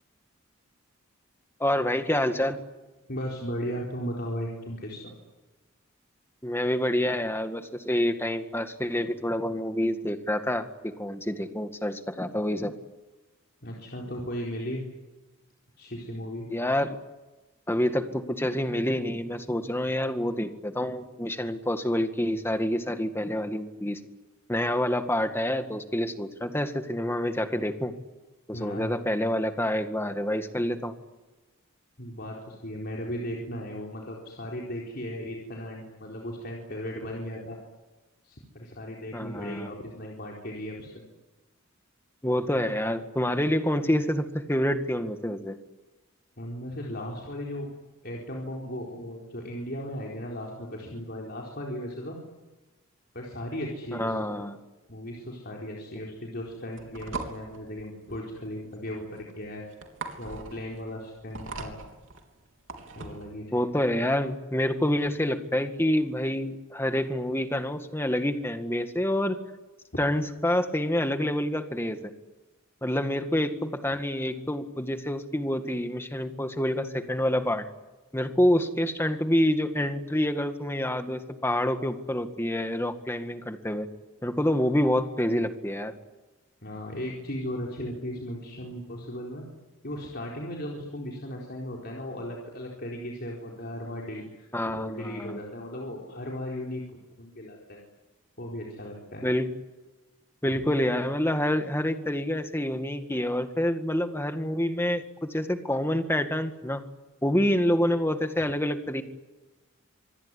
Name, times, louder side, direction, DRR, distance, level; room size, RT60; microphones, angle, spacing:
voice 1, 1.6-2.6 6.4-12.7 16.5-17.0 17.7-24.0 24.5-27.9 28.5-30.9 39.1-39.7 42.2-45.6 53.9-54.6 63.5-69.4 70.0-72.1 72.8-77.7 78.1-83.9 84.2-85.9 94.5-95.4 99.2-99.5 100.4-106.8 107.2-109.0, left 1 dB, 10° left, 7 dB, 1.9 m, -27 dB
voice 2, 3.1-5.1 13.6-14.8 15.8-16.5 28.5-29.0 32.0-37.6 38.2-41.0 46.4-47.7 48.0-52.2 53.1-54.3 54.9-59.6 60.2-61.8 62.9-63.6 86.6-89.4 89.8-97.8 98.4-99.2 100.4-100.5, equal, 50° left, -2 dB, 4.4 m, -36 dB
sound 1, 56.5-63.3, right 3 dB, 65° right, 3.5 m, -40 dB
26.0 x 20.5 x 9.8 m, 1.2 s
head